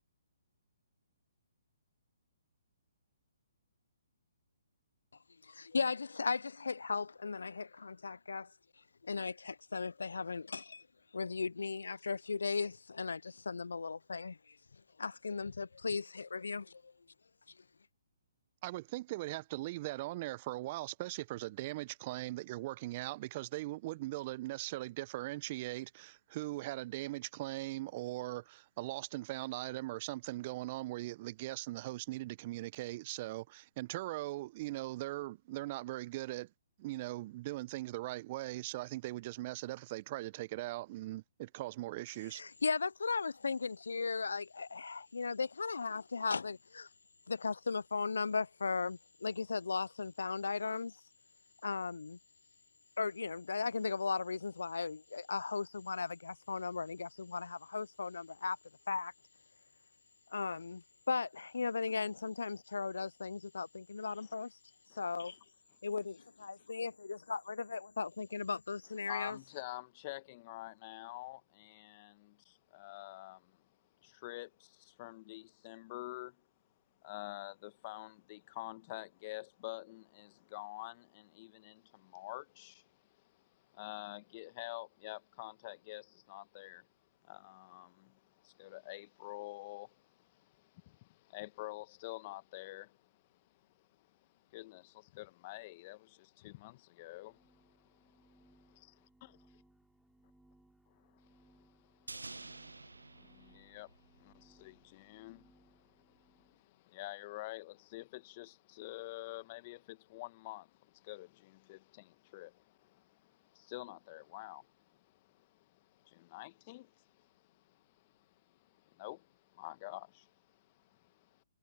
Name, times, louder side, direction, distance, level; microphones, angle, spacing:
voice 1, 5.4-8.5 9.0-10.8 11.1-14.6 15.0-16.9 42.3-46.9 47.3-51.0 51.6-52.2 53.0-58.6 58.9-59.1 60.3-64.6 64.9-65.4 65.8-69.4, left 4 dB, 75° left, 0.4 m, -37 dB
voice 2, 18.6-36.5 36.8-42.4, right 18 dB, 40° right, 0.7 m, -40 dB
voice 3, 64.0-64.3 64.9-65.0 69.0-73.6 74.0-76.4 77.0-83.0 83.3-86.9 87.2-93.2 93.8-94.1 94.5-98.8 101.0-121.4, left 20 dB, 35° left, 1.4 m, -49 dB
sound 1, 97.0-106.7, right 1 dB, 5° right, 5.8 m, -68 dB
sound 2, 102.1-104.5 104.7-104.8, right 3 dB, 85° right, 0.3 m, -49 dB
figure-of-eight pair, 130°, 0 cm